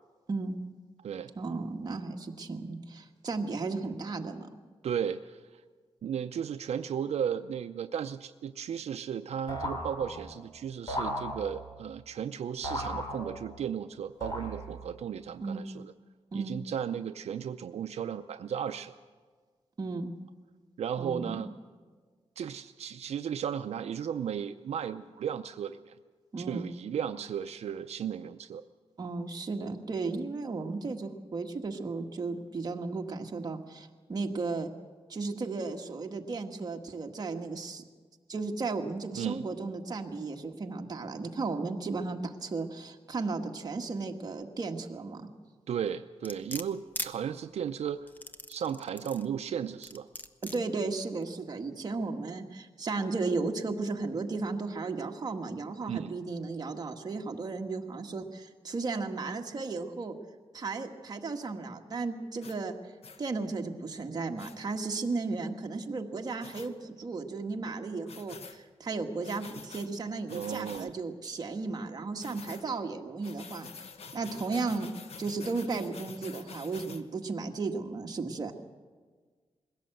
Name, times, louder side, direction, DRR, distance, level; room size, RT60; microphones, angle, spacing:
voice 1, 1.3-4.5 15.4-15.7 16.3-16.6 19.8-20.1 21.0-21.4 26.3-26.7 29.0-34.7 35.1-37.8 38.3-45.3 50.4-60.2 60.5-62.8 63.2-74.9 75.2-78.5, right 3 dB, 40° right, 2 dB, 1.5 m, -35 dB
voice 2, 4.8-5.4 6.0-15.9 16.3-19.0 20.8-21.5 22.4-26.0 26.4-28.6 39.2-39.5 45.7-48.1 48.5-50.1 55.8-56.2 70.3-70.9, right 8 dB, 80° right, 9 dB, 0.5 m, -35 dB
sound 1, 9.5-10.4 10.9-11.8 12.6-13.7 14.2-14.9, equal, 35° left, 3.5 m, -36 dB
sound 2, 46.2-47.1 48.1-49.3 49.8-50.6 51.2-51.3, left 2 dB, 15° left, 0.8 m, -39 dB
sound 3, 62.4-62.6 63.0-63.2 64.4-64.6 66.4-66.7 68.1-68.6 69.2-69.9 70.3-70.9 72.2-72.6 73.2-77.0, left 5 dB, 75° left, 1.2 m, -47 dB
21.0 x 16.5 x 7.8 m, 1.5 s
wide cardioid pair, 160°, 11 cm